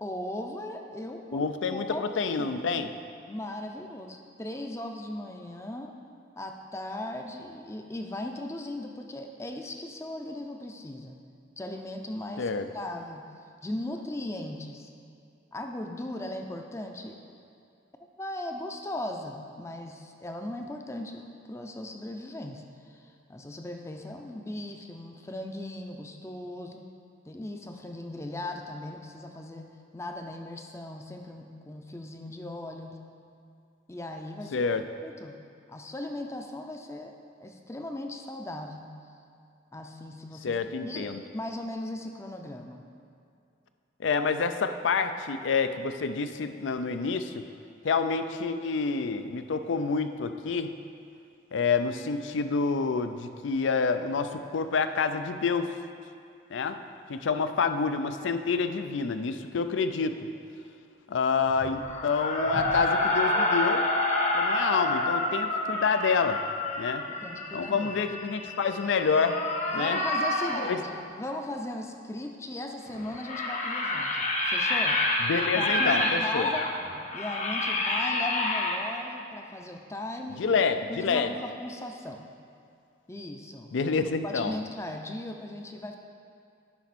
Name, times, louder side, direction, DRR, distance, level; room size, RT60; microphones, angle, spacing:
voice 1, 0.0-2.7 3.3-5.9 6.4-11.1 11.6-13.3 13.6-14.9 15.5-17.2 18.2-26.9 27.3-33.0 33.9-34.6 35.0-35.4 35.7-37.1 37.4-38.9 39.7-42.8 67.1-67.9 69.7-75.0 75.4-76.7 77.1-80.6 80.9-82.3 83.1-83.7 84.2-86.0, left 1 dB, 15° left, 4 dB, 0.4 m, -38 dB
voice 2, 1.3-2.9 12.4-12.7 34.5-34.8 40.4-41.2 44.0-47.4 47.8-50.7 51.5-55.7 56.5-56.8 57.1-60.2 61.1-63.8 64.3-66.4 66.8-67.1 67.5-69.4 69.7-70.0 70.7-70.8 75.2-76.5 80.4-81.3 83.7-84.5, left 5 dB, 90° left, 9 dB, 0.4 m, -28 dB
sound 1, 61.5-70.8 72.9-78.8, left 2 dB, 40° left, 0.7 m, -28 dB
10.5 x 5.3 x 4.2 m, 2.4 s
head